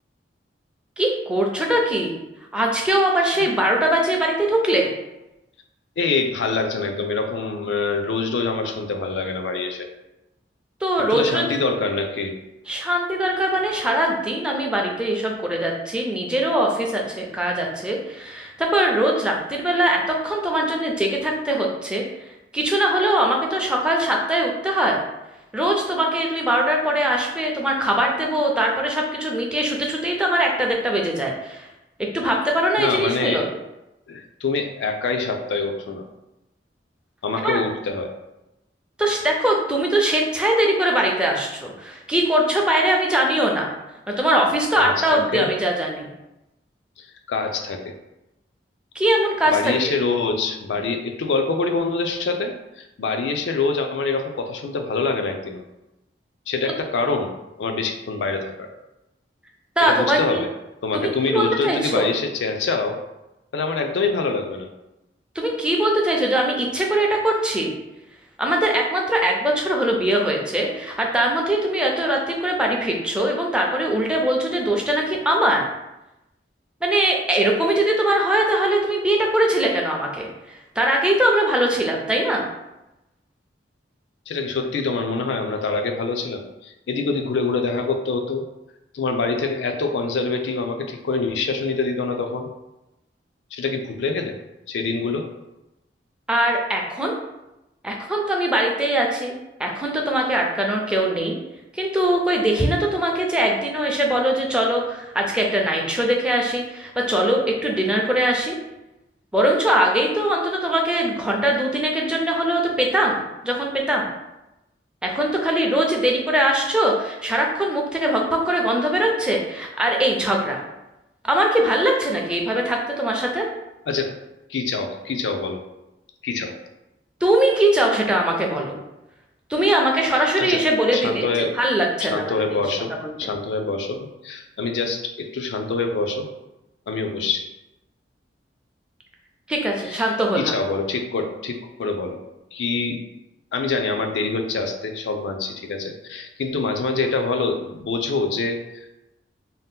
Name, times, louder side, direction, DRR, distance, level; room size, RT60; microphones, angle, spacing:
voice 1, 1.0-2.1 2.5-4.9 10.8-11.5 12.7-25.0 25.5-31.7 32.1-33.5 37.4-37.6 39.0-43.7 44.1-46.1 48.9-49.9 59.8-60.4 60.9-62.1 65.4-67.7 68.4-75.7 76.8-82.5 96.3-97.1 97.8-99.3 99.6-101.3 101.7-108.6 109.3-114.1 115.0-120.6 121.2-123.5 127.2-128.8 129.5-131.3 131.5-132.3 133.0-133.3 139.5-140.5, right 1 dB, 5° right, -1 dB, 0.4 m, -21 dB
voice 2, 6.0-9.9 11.1-12.4 32.8-33.4 34.1-36.0 37.2-38.1 44.8-45.5 47.0-47.9 49.5-55.6 56.5-58.7 59.8-60.5 60.8-63.0 63.5-64.7 84.3-88.5 88.9-92.5 93.5-94.4 94.7-95.3 123.9-124.1 124.5-125.6 126.2-126.5 130.4-130.6 130.9-131.5 132.1-132.9 133.2-136.3 136.9-137.5 139.9-142.2 142.5-143.0 143.5-148.6, left 4 dB, 85° left, 5 dB, 0.4 m, -25 dB
2.7 x 2.1 x 3.5 m, 0.94 s
head